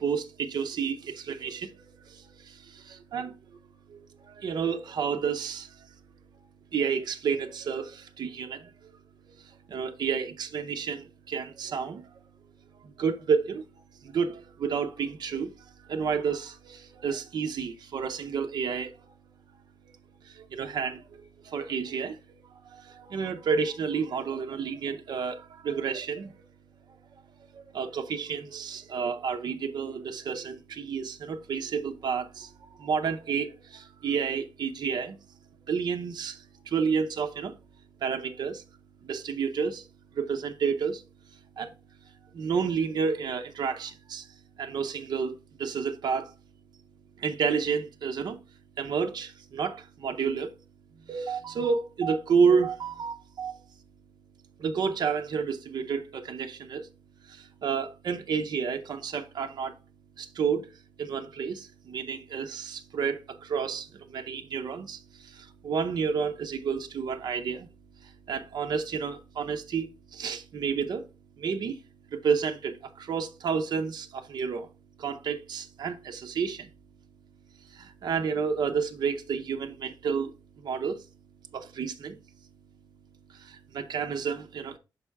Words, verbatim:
post H O C explanation, and you know how does A I explain itself to human. You know, A I explanation can sound good, but you know, good without being true. And why this is easy for a single A I, you know, hand for A G I. You know, traditionally model, you know, linear uh, regression uh, coefficients uh, are readable, discussing trees, you know, traceable paths. Modern A, AI, A G I, billions, trillions of you know parameters, distributors, representators, and non-linear uh, interactions, and no single decision path. Intelligent is you know emerge, not modular. So the core the core challenge here distributed uh, conjunction is uh, in A G I concepts are not stored in one place. Meaning is spread across you know, many neurons. One neuron is equals to one idea, and honest you know honesty maybe the maybe represented across thousands of neuron contexts and association. And you know uh, this breaks the human mental models of reasoning mechanism. You know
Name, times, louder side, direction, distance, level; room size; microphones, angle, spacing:
voice 1, 0.0-3.4 3.9-5.9 6.7-8.9 9.4-12.1 12.8-15.5 15.8-19.1 20.2-22.2 22.5-26.4 27.1-27.2 27.5-35.2 35.7-37.5 38.0-38.6 39.0-39.9 40.1-41.0 41.6-41.7 42.3-46.3 47.2-48.4 48.8-50.5 51.1-53.6 54.6-56.9 57.2-59.8 60.2-60.7 61.0-67.7 68.0-71.1 71.4-71.8 72.1-74.7 75.0-76.7 77.7-81.1 81.5-82.2 83.3-84.8, right 6 dB, 60° right, 0.7 m, -30 dB
5.8 x 5.5 x 3.4 m
wide cardioid pair, 170°, 8 cm